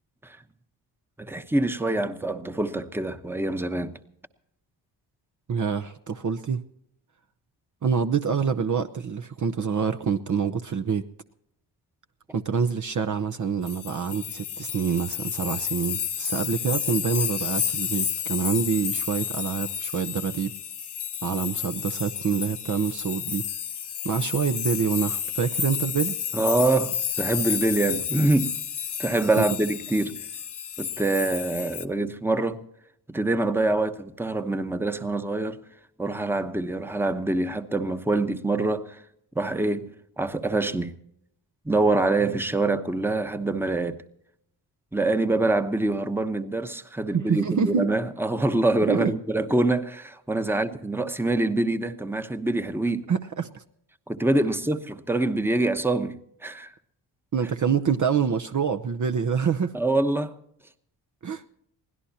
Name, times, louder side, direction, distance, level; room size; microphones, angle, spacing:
voice 1, 1.2-3.9 26.3-28.5 29.0-30.2 30.8-32.6 33.1-35.6 36.0-39.0 39.3-39.9 40.2-40.9 41.6-44.0 44.9-53.1 54.1-56.2 56.4-56.7 59.7-60.3, right 2 dB, 5° right, 1.0 m, -25 dB
voice 2, 5.5-6.6 7.8-11.1 12.3-20.5 21.2-23.5 24.0-26.2 29.4-29.5 47.1-47.9 48.8-49.1 50.5-50.6 53.1-53.6 57.3-59.8 61.2-61.4, right 6 dB, 40° right, 0.8 m, -26 dB
sound 1, 13.7-31.9, left 8 dB, 55° left, 1.1 m, -31 dB
23.5 x 16.5 x 2.8 m
cardioid pair, 60°, 47 cm